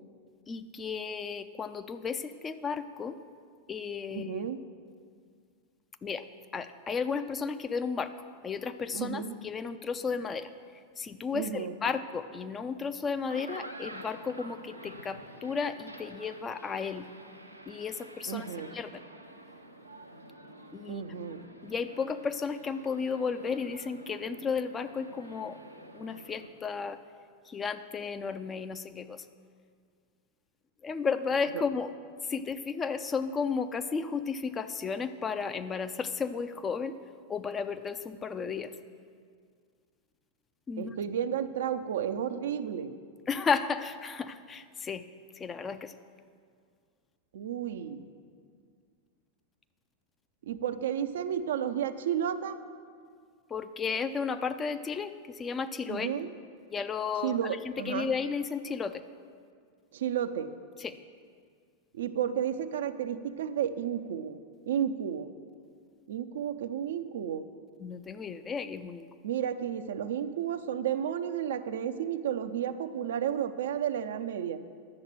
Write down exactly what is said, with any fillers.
y que cuando tú ves este barco, eh, Ujú. mira, a ver, hay algunas personas que ven un barco, hay otras personas Ujú. que ven un trozo de madera. Si tú ves el Ujú. barco y no un trozo de madera, el barco como que te captura y te lleva a él. Y esas personas se Ujú. pierden. Y, Ujú. y hay pocas personas que han podido volver y dicen que dentro del barco hay como una fiesta gigante, enorme y no sé qué cosa. En verdad es como, si te fijas, son como casi justificaciones para embarazarse muy joven o para perderse un par de días. No. Estoy viendo el trauco, es horrible. Sí, sí, la verdad es que sí. Uy. ¿Y por qué dice mitología chilota? Porque es de una parte de Chile que se llama Chiloé Ujú. y a, lo- a Chilo, la gente que ajá. vive ahí le dicen chilote. Chilote. Sí. ¿Y por qué dice características de incubo? Incubo. ¿Incubo? ¿Qué es un incubo? No tengo idea que es único. Mira, aquí dice, los incubos son demonios en la creencia y mitología popular europea de la Edad Media.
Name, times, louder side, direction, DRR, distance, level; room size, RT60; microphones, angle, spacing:
voice 1, 0.5-3.2 3.7-4.4 6.0-6.3 6.5-8.1 8.4-10.5 11.0-17.1 17.7-18.5 18.7-19.0 20.7-21.0 21.6-25.6 25.9-27.0 27.5-29.3 30.8-31.9 32.2-37.0 37.3-38.8 40.7-41.0 43.3-45.0 45.3-45.9 53.5-56.1 56.7-59.0 60.8-61.0 67.8-69.1, left 5 dB, 20° left, 10 dB, 0.5 m, -33 dB
voice 2, 4.1-4.6 8.9-9.3 11.3-11.7 18.3-18.7 20.9-21.4 31.5-31.6 40.8-43.0 47.3-48.0 50.4-52.6 55.9-56.3 57.2-58.1 59.9-60.5 61.9-64.4 64.7-65.3 66.1-67.5 69.2-74.6, right 9 dB, 60° right, 10 dB, 0.5 m, -32 dB
sound 1, 13.1-26.5, right 1 dB, 90° right, 0.7 m, -48 dB
10.5 x 7.1 x 7.5 m, 2.1 s
figure-of-eight pair, 90°, 0 cm